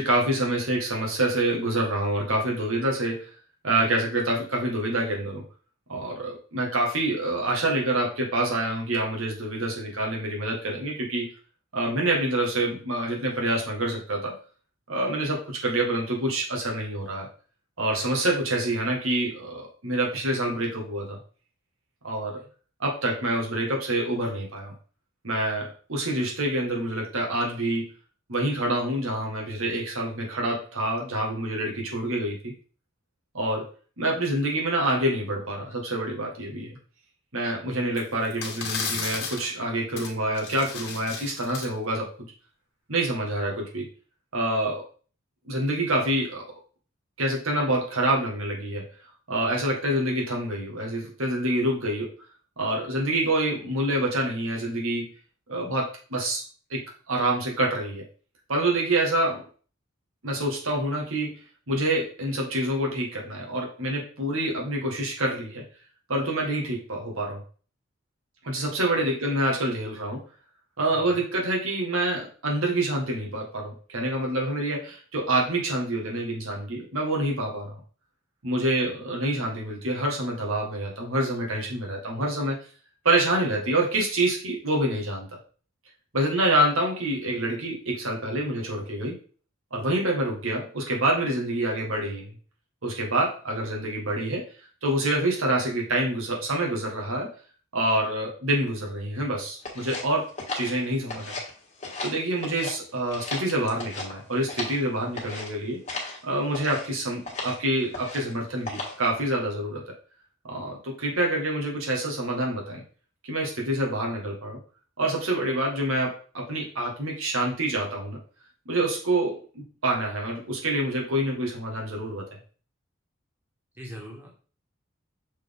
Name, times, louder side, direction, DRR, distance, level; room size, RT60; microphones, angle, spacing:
voice 1, 0.0-3.3 3.6-5.4 5.9-11.3 11.7-14.3 14.9-17.3 17.8-21.2 22.0-22.4 22.8-24.7 25.2-27.9 28.3-32.5 33.3-33.7 34.0-36.8 37.3-42.1 42.9-43.9 44.3-44.9 45.5-46.4 47.2-48.9 49.3-52.1 52.6-55.1 55.5-56.4 56.7-58.0 58.5-59.4 60.2-61.3 61.7-65.6 66.1-67.4 68.4-70.2 70.8-77.8 78.4-82.6 83.1-85.3 86.1-89.2 89.7-92.3 92.8-94.5 94.8-97.3 97.7-101.4 102.0-105.8 106.2-109.8 110.4-112.8 113.2-114.6 115.0-118.2 118.7-122.3, right 1 dB, 85° right, -1 dB, 1.8 m, -27 dB
sound 1, 38.0-38.1 38.3-39.5 40.0-40.1 40.4-41.7, left 5 dB, 55° left, 1.4 m, -33 dB
voice 2, 70.9-71.3 123.7-124.3, equal, 10° right, -2 dB, 1.6 m, -42 dB
sound 2, 99.6-101.5 101.8-102.8 103.1-104.8 105.2-105.5 105.9-106.2 106.5-106.9 107.3-107.6 107.9-108.3 108.7-109.1, left 2 dB, 35° left, 1.7 m, -35 dB
6.3 x 4.2 x 3.6 m, 0.39 s
head